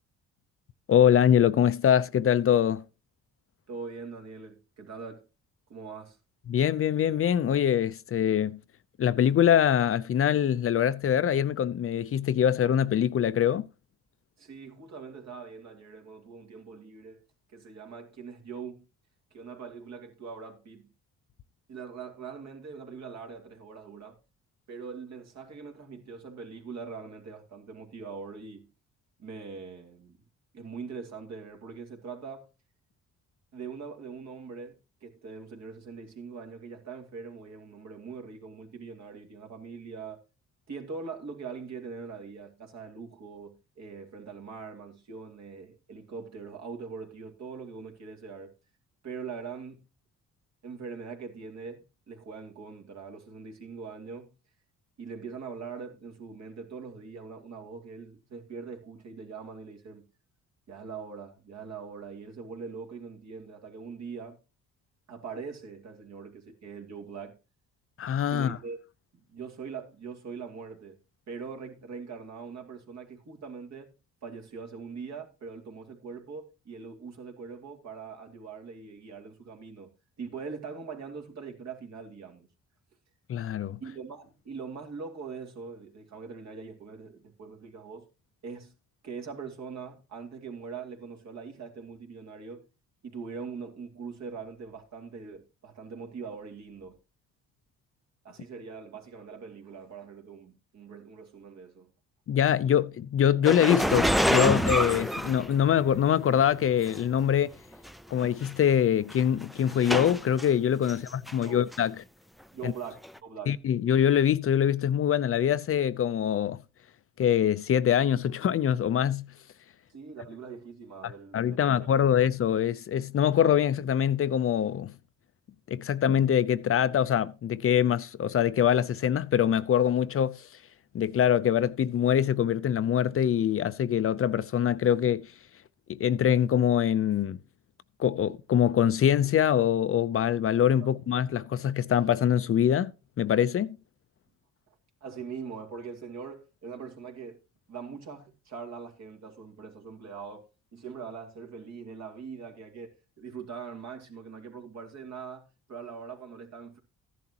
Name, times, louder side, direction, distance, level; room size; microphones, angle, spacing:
voice 1, 0.9-2.8 6.5-8.6 9.0-13.7 68.0-68.6 83.3-83.8 102.3-107.5 108.1-111.9 112.6-112.7 113.5-116.6 117.2-119.3 121.3-124.9 125.7-130.4 130.9-135.3 135.9-137.4 138.0-142.9 143.2-143.8, left 9 dB, 45° left, 0.6 m, -24 dB
voice 2, 3.7-5.2 5.7-6.2 14.4-17.2 17.5-18.8 19.3-20.9 21.7-24.2 24.7-28.7 29.2-30.2 30.5-32.5 33.5-40.2 40.7-48.5 49.0-49.8 50.6-54.3 55.0-60.1 60.7-64.4 65.1-67.4 68.3-68.8 69.3-71.0 71.3-73.9 74.2-79.9 80.2-82.5 83.8-88.1 88.4-88.7 89.0-92.7 93.0-97.0 98.2-101.9 111.4-111.7 112.5-113.6 119.9-122.1 140.8-140.9 145.0-147.4 147.7-156.8, right 5 dB, 60° right, 2.5 m, -42 dB
sound 1, 103.4-106.0 106.9-107.0 107.9-108.0 108.2-108.5 109.1-110.5 110.9-111.4 111.7-111.8 113.0-113.1, equal, ahead, 0.4 m, -27 dB
14.0 x 11.0 x 2.9 m
cardioid pair, 90°, 30 cm